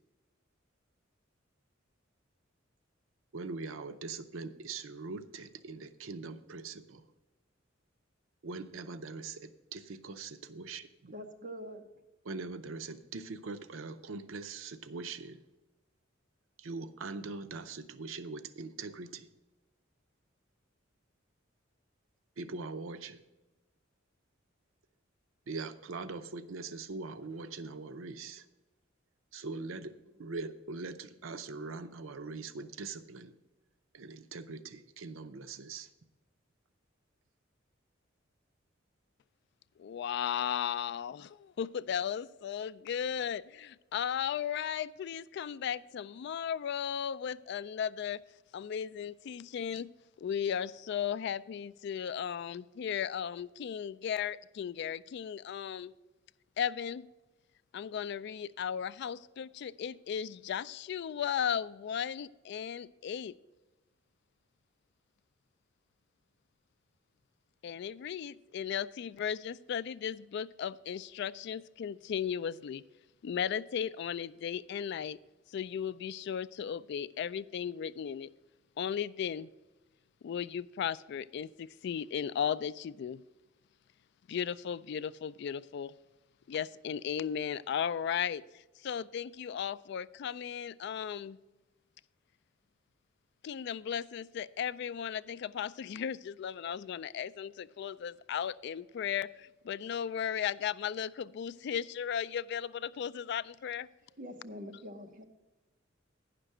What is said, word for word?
When we our discipline is rooted in the kingdom principle, whenever there is a difficult situation, that's good. Whenever there is a difficult or a complex situation, you will handle that situation with integrity. People are watching. There are a cloud of witnesses who are watching our race. So let, let us run our race with discipline and integrity. Kingdom blessings. Wow. That was so good. All right. Please come back tomorrow with another amazing teaching. We are so happy to um, hear um, King Garrett, King Garrett, King um, Evan. I'm going to read our house scripture. It is Joshua one and eight. And it reads, N L T version, study this book of instructions continuously. Meditate on it day and night so you will be sure to obey everything written in it. Only then will you prosper and succeed in all that you do. Beautiful, beautiful, beautiful. Yes and amen. All right. So thank you all for coming. Um, kingdom blessings to everyone. I think Apostle Gary's just loving. I was going to ask him to close us out in prayer, but no worry. I got my little caboose here. Sherelle, you available to close us out in prayer? Yes, ma'am. If y'all can.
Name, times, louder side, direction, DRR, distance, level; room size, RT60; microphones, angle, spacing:
voice 1, 3.3-7.0 8.4-11.1 12.3-15.4 16.6-19.3 22.4-23.2 25.5-28.4 29.3-29.9 30.2-33.3 33.9-35.9, right 3 dB, 90° right, 11 dB, 0.6 m, -42 dB
voice 2, 11.1-11.9 104.2-105.3, equal, 45° right, 4 dB, 1.0 m, -44 dB
voice 3, 39.8-48.2 48.5-49.9 50.2-55.9 56.6-57.1 57.7-63.3 67.6-72.8 73.2-75.2 75.5-78.3 78.8-79.5 80.2-83.2 84.3-85.9 86.5-88.4 88.8-91.4 93.4-103.9, left 8 dB, 60° left, 18 dB, 0.3 m, -36 dB
10.0 x 5.9 x 6.5 m, 1.1 s
head